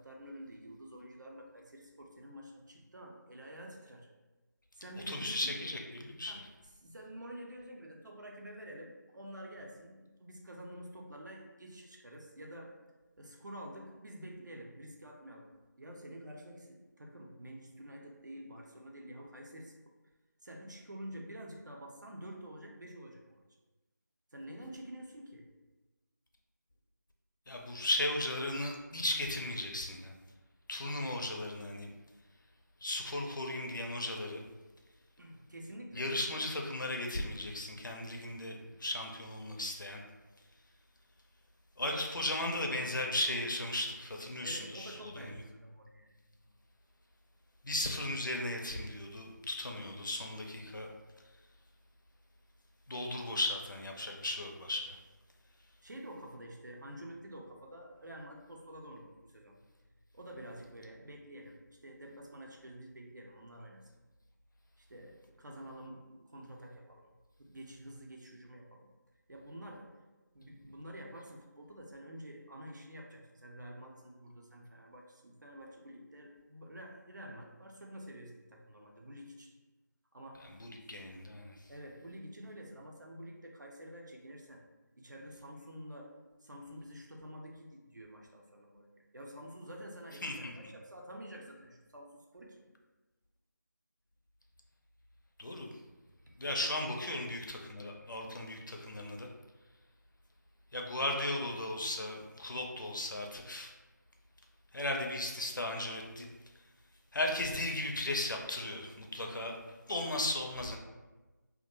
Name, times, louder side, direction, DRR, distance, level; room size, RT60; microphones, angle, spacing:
voice 1, 0.0-4.1 4.7-5.7 6.3-6.5 6.8-12.8 13.2-15.5 15.8-19.7 20.4-23.4 24.3-25.5 35.2-36.1 44.4-46.1 55.8-59.6 60.1-63.8 64.8-67.1 67.4-68.9 69.3-69.9 70.3-79.5 80.1-80.5 81.7-84.6 85.0-86.1 86.4-92.7 96.6-96.9, equal, 70° right, 0 dB, 0.5 m, -49 dB
voice 2, 5.1-6.3 27.5-30.1 30.7-31.9 32.8-34.4 36.0-40.0 41.8-45.3 47.6-50.9 52.9-55.0 80.4-81.5 90.2-90.5 95.4-95.7 96.4-99.3 100.7-103.7 104.7-106.3 107.1-109.6 109.9-110.8, left 1 dB, 80° left, 1 dB, 0.5 m, -36 dB
2.3 x 2.1 x 3.0 m, 1.2 s
figure-of-eight pair, 165°, 10 cm